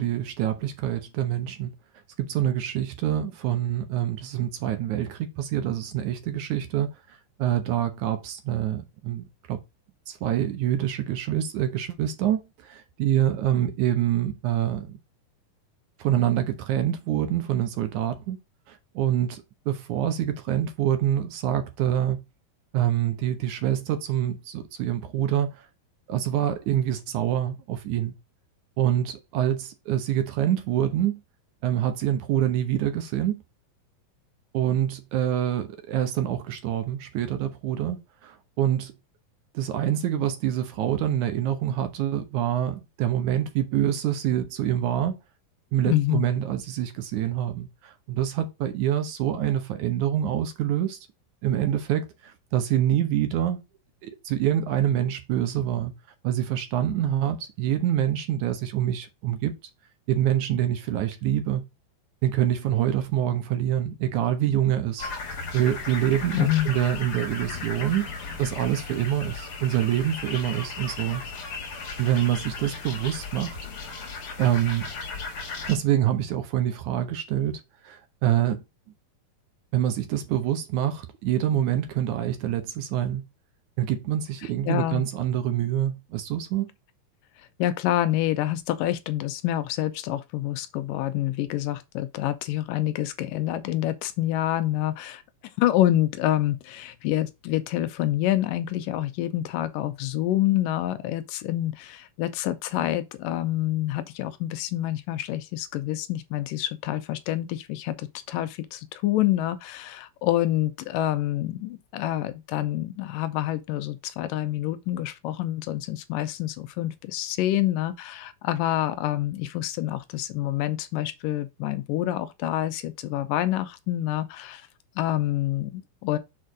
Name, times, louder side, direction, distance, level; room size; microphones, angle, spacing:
voice 1, 0.0-1.7 2.2-6.9 7.4-9.6 10.1-15.0 16.0-18.4 18.7-22.2 22.7-25.7 26.1-28.1 28.8-31.2 31.6-33.4 34.5-38.0 38.2-38.9 39.5-45.1 45.7-51.0 51.4-53.6 54.0-55.9 56.2-59.6 60.1-61.7 62.2-68.1 68.4-71.2 72.0-73.6 74.4-74.9 75.7-78.6 79.7-83.3 83.8-86.7, right 11 dB, 70° right, 2.2 m, -26 dB
voice 2, 45.9-46.3 66.3-66.7 84.7-85.0 87.4-95.2 95.6-124.7 125.0-126.2, left 14 dB, 80° left, 2.3 m, -27 dB
sound 1, 65.0-75.8, left 4 dB, 45° left, 2.5 m, -36 dB
6.6 x 4.5 x 5.0 m
omnidirectional pair, 4.0 m